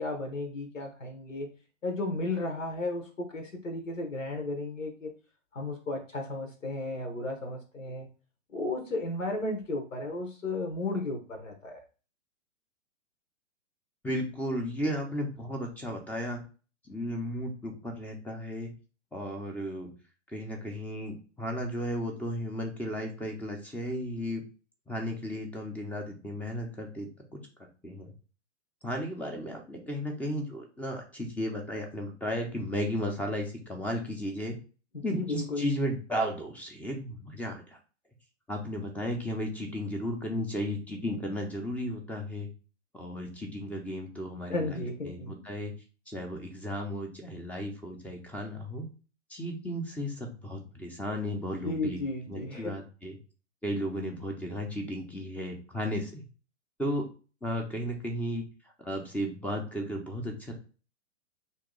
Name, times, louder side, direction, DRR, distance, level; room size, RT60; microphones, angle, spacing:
voice 1, 0.0-1.5 1.8-5.1 5.5-8.1 8.5-11.8 35.1-35.7 44.5-45.3 51.6-52.8, left 2 dB, 90° left, 5 dB, 1.1 m, -34 dB
voice 2, 14.0-16.4 16.9-18.7 19.1-19.9 20.3-24.4 24.9-27.4 27.8-28.1 28.8-34.5 35.0-37.8 38.5-42.5 42.9-45.7 46.1-48.9 49.3-52.0 52.3-53.2 53.6-56.3 56.8-57.1 57.4-58.4 58.8-60.5, equal, 5° left, 2 dB, 0.5 m, -34 dB
2.9 x 2.8 x 3.7 m, 0.35 s
figure-of-eight pair, 115°, 37 cm